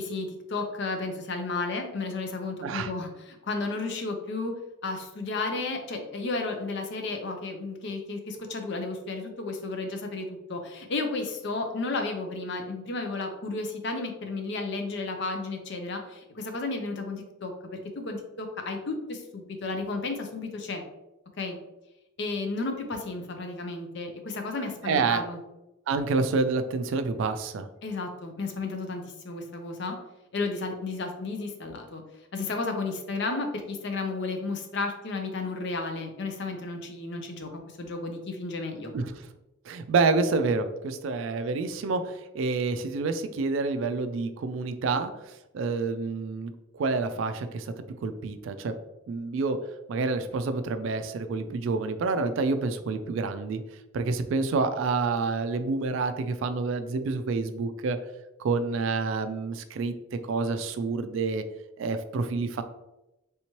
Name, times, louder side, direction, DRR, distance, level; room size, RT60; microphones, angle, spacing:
voice 1, 0.0-4.5 4.8-20.8 21.4-21.6 22.2-25.4 27.8-30.0 30.3-32.0 32.3-38.9, left 3 dB, 55° left, 4 dB, 0.6 m, -33 dB
voice 2, 24.8-25.2 25.9-27.7 38.9-39.2 39.7-45.1 45.5-47.7 48.0-48.7 49.1-49.6 49.9-53.6 53.9-58.0 58.4-61.4 61.8-62.6, right 4 dB, 65° right, 9 dB, 0.3 m, -28 dB
3.5 x 2.9 x 2.9 m, 0.96 s
head